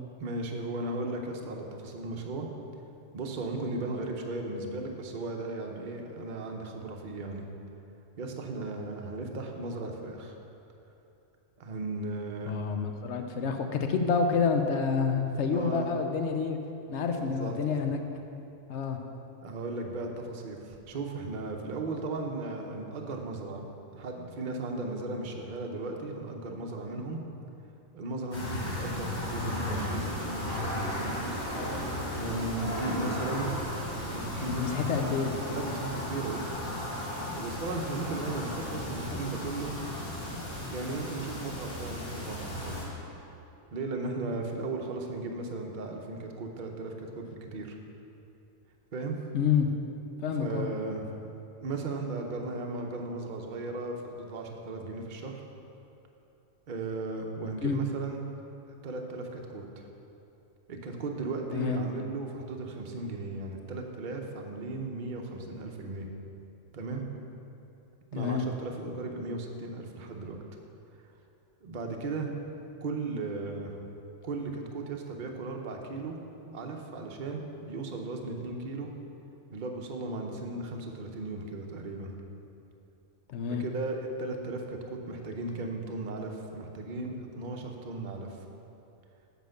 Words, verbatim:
ماشي، هو انا هقول لك يا اسطى على تفاصيل المشروع. بص، هو ممكن يبان غريب شويه بالنسبه لك، بس هو ده يعني ايه، انا عندي خبره فيه يعني. يا اسطى احنا هنفتح مزرعه فراخ. هن اه مزرعة فراخ وكتاكيت بقى وكده، وانت فيوم بقى اه والدنيا دي. انا عارف ان بالظبط. الدنيا هناك. اه. هقول لك بقى التفاصيل. شوف، احنا في الاول طبعا هنأجر مزرعه. حد في ناس عندها مزارع مش شغاله دلوقتي، هنأجر مزرعه منهم. المزرعه دي بتتأجر حدود الفراخ. هنجيب مثلا دي مساحتها قد ايه؟ لا مساحه كبيره. بس طبعا احنا ممكن نعمل خطه عشان الكلام ده كله. يعني ممكن نشوف مزرعه صغيره منهم طبعا. ليه؟ لان احنا في الاول خالص نجيب مثلا بتاع ألفين كتكوت، تلات آلاف كتكوت بالكتير. فاهم؟ امم فاهمك اه. فمثلا احنا اجرنا يا اما اجرنا مزرعه صغيره في حدود عشرة آلاف جنيه في الشهر. آه، وهنجيب امم مثلا تلات آلاف كتكوت. الكتكوت دلوقتي تمام. عامل له في حدود ال خمسين جنيه، يعني ال تلات آلاف عاملين مية وخمسين ألف جنيه. تمام. مع تمام. عشرة آلاف ايجار يبقى مية وستين ألف لحد دلوقتي. بعد كده كل آه، كل كتكوت يا اسطى بياكل أربعة كيلو علف علشان يوصل لوزن اتنين كيلو، اللي هو بيوصل لهم عند سن خمسة وتلاتين يوم كده تقريبا. تمام. فكده ال تلات آلاف كتكوت محتاجين كام طن علف؟ محتاجين اتناشر طن علف.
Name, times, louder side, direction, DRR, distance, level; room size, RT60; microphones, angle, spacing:
voice 1, 0.2-2.5 3.1-7.5 8.2-10.4 11.6-12.6 15.5-15.9 17.2-17.5 19.4-23.7 23.9-27.2 27.9-31.2 32.1-33.6 34.1-34.5 35.5-36.5 37.3-39.7 40.7-43.0 43.7-47.8 48.9-49.2 50.4-51.1 51.6-55.4 56.7-58.2 58.7-59.9 60.7-66.1 66.7-67.0 68.1-70.4 71.6-72.3 72.8-73.7 74.2-76.2 76.4-78.9 79.5-82.1 83.5-88.4, right 3 dB, 45° right, 2 dB, 0.8 m, -36 dB
voice 2, 12.5-16.6 16.9-18.0 18.7-19.0 34.5-35.3 49.3-49.7 50.2-50.7 57.6-57.8 61.5-61.8 68.2-68.4 83.3-83.6, left 6 dB, 65° left, 5 dB, 0.9 m, -28 dB
sound 1, 28.3-42.9, left 1 dB, 85° left, 2.8 m, -35 dB
7.8 x 5.1 x 6.4 m, 2.8 s
omnidirectional pair, 1.4 m